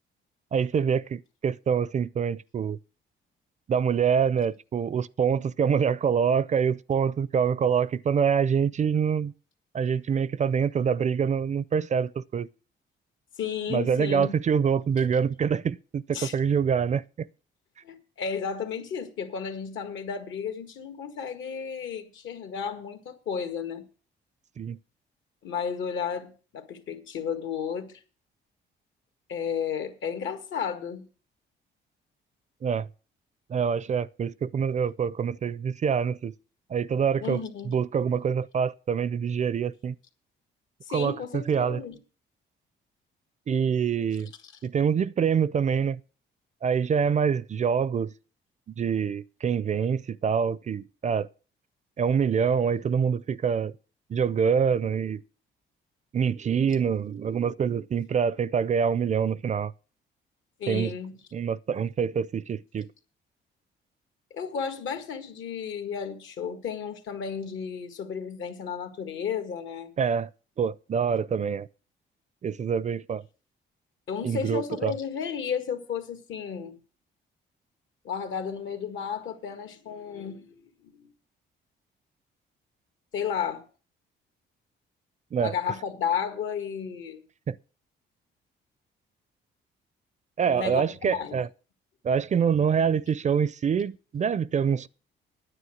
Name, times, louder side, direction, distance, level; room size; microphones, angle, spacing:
voice 1, 0.5-2.8 3.7-9.3 9.7-12.5 13.7-17.3 24.6-24.8 32.6-32.9 33.5-36.3 36.7-37.4 37.7-40.0 40.9-41.8 43.5-44.3 44.6-46.0 46.6-48.1 48.7-51.3 52.0-53.7 54.1-55.2 56.1-59.7 60.7-60.9 61.3-62.9 70.0-70.3 70.6-71.7 72.4-73.2 74.2-74.9 85.3-85.5 87.5-87.6 90.4-91.5 92.0-94.9, right 7 dB, 35° right, 0.4 m, -25 dB
voice 2, 13.4-14.3 16.1-16.3 17.8-23.9 25.4-28.0 29.3-31.1 37.2-37.8 40.9-42.0 44.4-44.5 60.6-61.2 64.3-69.9 74.1-76.8 78.0-81.1 83.1-83.6 85.4-87.2 90.4-91.4, left 7 dB, 75° left, 1.7 m, -33 dB
9.9 x 9.0 x 6.3 m
cardioid pair, 90°, 20 cm